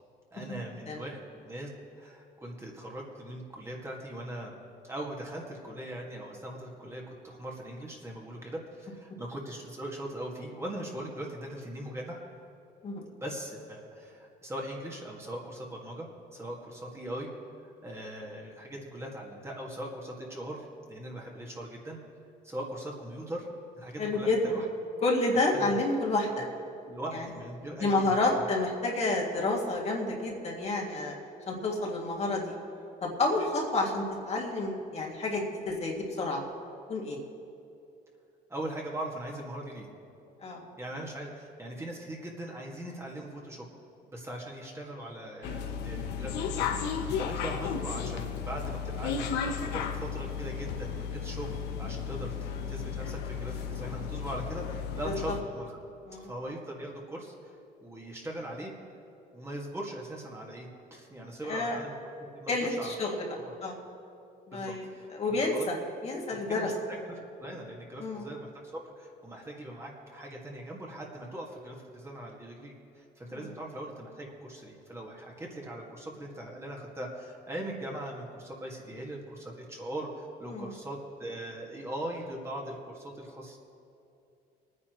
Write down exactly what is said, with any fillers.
أنا من أوائل الناس كنت اتخرّجت من الكلية بتاعتي وأنا أول ما دخلت الكلية يعني أو أثناء فترة الكلية كنت حمار في الEnglish زي ما بيقولوا كده، ما كنتش ش شاطر أوي فيه، وأنا مش باقول لِك دلوقتي إن أنا تنين مجنح، بس آآ سواء English أو سواء كورسات برمجة، سواء كورسات إيه آي آآ الحاجات دي كلّها اتعلمتها أو سواء كورسات إتش آر لإن أنا باحب الHR جدًا، سواء كورسات كمبيوتر، الحاجات دي حلو كلّها خدتها جدًا، لوحدي. كل ده اتعلمته لوحدك، لوحدي يعني من غير دي أي مهارات مساعدة. محتاجة دراسة جامدة جدًا يعني عشان توصل للمهارة دي. طَب أول خطوة عشان تتعلم يعني حاجة جديدة زي دي بسرعة تكون إيه؟ أول حاجة باعرف أنا عايز المهارة دي ليه، آه. يعني أنا مش عايز يعني في ناس كتير جدًا عايزين يتعلموا Photoshop بس عشان يشتغلوا على ال الgraphic design فأنت هو عشان بعد ما بتتعلم وتاخد فترة كبيرة جدًا من غير شغل عشان تقدر تثبت نفْسك في الgraphic design هتصبر على كده، ده مش بالضبط، هياخد وقت، إمم. فهو يفضل ياخد الكورس ويشتغل عليه وما يصبرش أساسًا على إيه، يعني صِبر على آآ التعليم لكن ما قِلّة صبرش على الشغل بقى، آه. بالضبط، طيب وبينسى، بينسى اللي وفي ناس درسه. محتاجة graphic designer لإن الgraphic إمم. designer محتاج صبر ومحتاج يبقى معاك حاجة تانية جنبه لحد ما تُقف في الgraphic design على رجليك، فأنت لازم إمم. تعرف الأول أنت محتاج الكورس ليه، فلو حكيت لِك على الكورسات اللي أنت اللي أنا خدتها أيام الجامعة من كورسات ICDL لكورسات إتش آر إمم. لكورسات إيه آي لبعض الكورسات الخاصة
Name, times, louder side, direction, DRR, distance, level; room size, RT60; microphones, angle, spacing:
voice 1, 0.3-1.2 1.4-1.7 2.0-4.5 4.8-12.2 13.2-17.3 17.6-22.0 22.4-23.5 23.8-24.7 25.5-25.8 26.9-28.5 38.5-39.9 40.8-43.7 44.1-55.8 56.1-57.5 57.8-58.7 59.3-63.0 63.4-63.5 64.5-65.7 66.5-67.0 67.4-83.6, right 1 dB, 15° right, -2 dB, 2.0 m, -40 dB
voice 2, 24.0-24.6 25.0-26.4 27.1-27.2 27.8-31.1 31.5-32.5 33.0-36.4 36.9-37.2 40.4-40.6 55.1-55.2 56.1-56.3 61.5-61.8 62.5-63.2 63.6-63.7 64.5-65.7 66.0-66.7 68.0-68.3 73.3-73.4 80.5-80.7, left 2 dB, 40° left, -1 dB, 1.9 m, -29 dB
sound 1, 45.4-55.4, left 6 dB, 85° left, 0.9 m, -34 dB
22.5 x 9.7 x 3.1 m, 2.7 s
cardioid pair, 110°, 17 cm